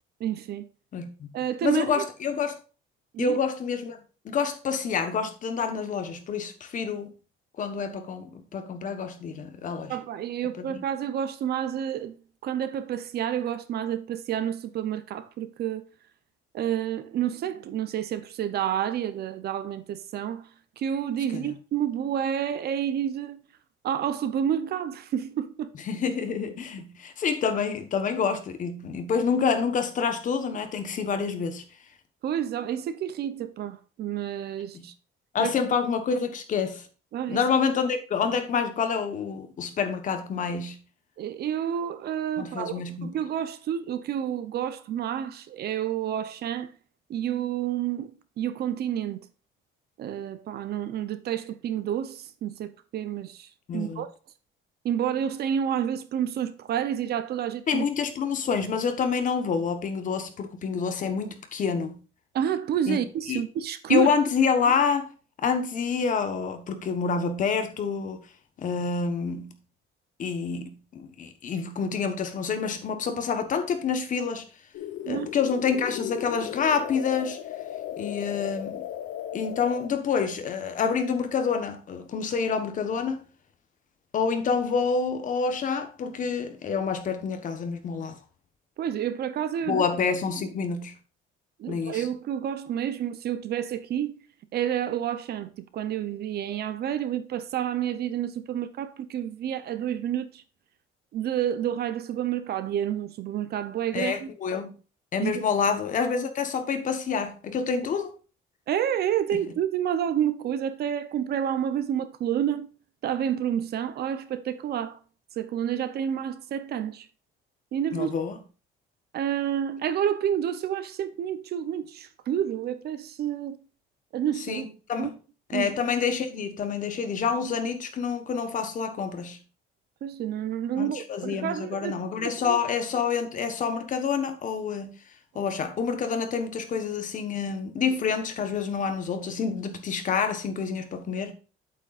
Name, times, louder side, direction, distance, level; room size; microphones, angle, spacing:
voice 1, 0.2-0.7 1.3-2.0 3.1-3.4 9.9-12.2 12.4-15.8 16.5-20.5 20.8-23.4 23.8-25.7 32.2-34.9 35.4-35.5 37.1-37.4 41.2-46.7 47.1-48.1 48.4-49.3 50.0-53.5 53.7-54.1 54.8-57.8 62.3-64.1 75.0-75.3 88.8-89.8 91.6-94.2 94.5-100.4 101.1-104.3 105.2-105.4 108.7-112.7 113.0-115.0 115.4-117.1 117.7-118.1 119.1-123.6 124.1-124.7 125.0-125.1 125.5-125.7 130.0-132.0 132.2-132.6, right 9 dB, 50° right, 0.8 m, -29 dB
voice 2, 0.9-1.3 1.6-2.5 3.2-7.1 7.6-10.0 10.6-10.7 21.3-21.5 25.9-31.6 34.7-34.9 35.3-36.9 37.3-40.8 42.4-43.1 53.7-54.0 57.7-62.0 62.9-63.4 63.9-65.1 65.4-68.2 68.6-69.5 70.2-74.4 75.1-77.4 78.0-78.8 79.3-83.2 84.1-88.1 89.7-90.9 91.7-92.1 103.9-104.7 105.1-108.1 117.9-118.4 124.4-125.1 125.5-129.4 130.8-134.9 135.3-141.3, left 6 dB, 40° left, 1.3 m, -28 dB
sound 1, 74.7-79.9, left 11 dB, 65° left, 1.0 m, -36 dB
8.3 x 8.2 x 2.5 m
cardioid pair, 165°, 21 cm